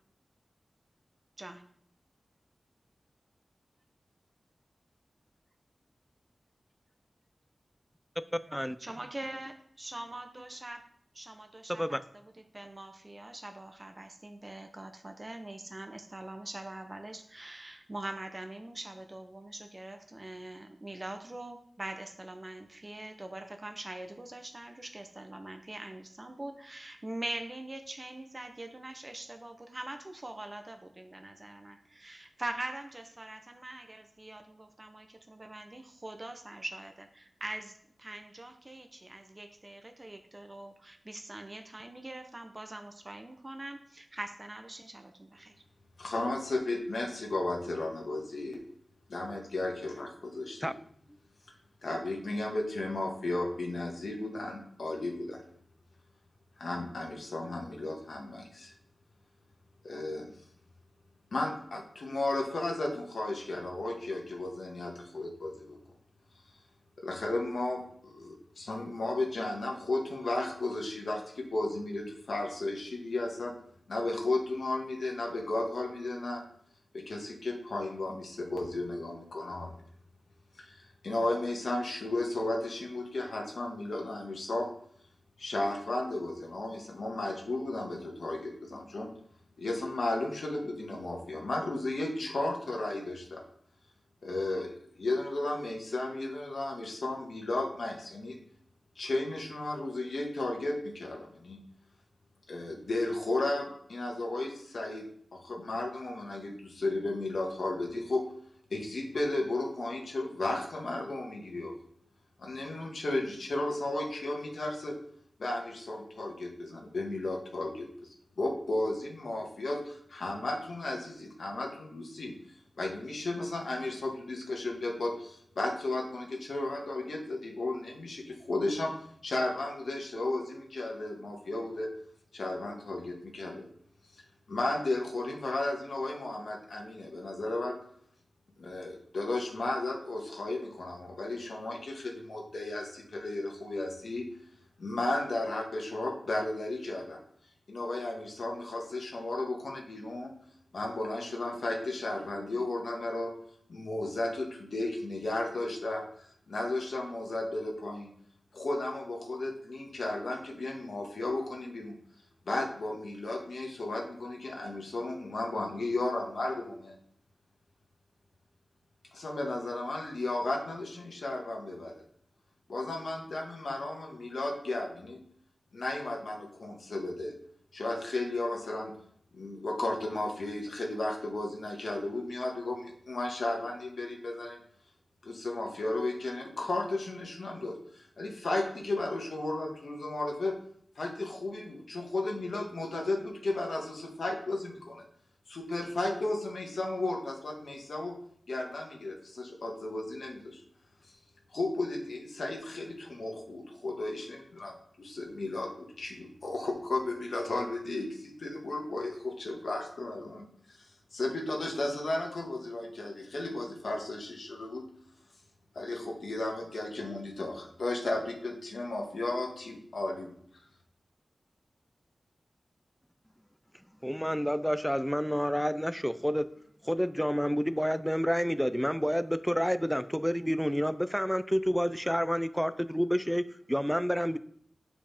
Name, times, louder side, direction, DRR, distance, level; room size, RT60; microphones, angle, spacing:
voice 1, 8.8-10.8 11.1-45.5, right 1 dB, 30° right, 5 dB, 0.8 m, -43 dB
voice 2, 46.0-48.6 49.1-50.7 51.8-55.4 56.6-58.7 59.8-60.3 61.3-65.8 67.0-73.5 73.9-76.4 76.9-79.7 80.6-84.7 85.4-89.1 89.6-93.4 94.2-98.4 99.0-101.6 102.5-105.0 105.3-108.2 108.7-111.7 112.4-114.9 115.4-117.9 118.4-122.3 122.8-128.9 129.2-131.9 132.3-133.6 134.5-137.8 138.6-144.3 144.8-147.2 147.7-150.3 150.7-153.3 153.7-156.0 156.5-158.1 158.5-162.0 162.5-167.0 169.1-172.0 172.7-175.2 175.7-177.3 177.7-178.9 179.3-184.6 185.2-190.5 191.0-195.0 195.5-198.2 198.5-200.6 201.5-210.5 210.8-214.8 215.7-220.3, left 2 dB, 80° left, 0 dB, 1.6 m, -34 dB
voice 3, 224.0-226.5 226.8-234.4, equal, ahead, 13 dB, 0.4 m, -29 dB
9.5 x 5.0 x 3.5 m, 0.64 s
wide cardioid pair, 75°, 0 cm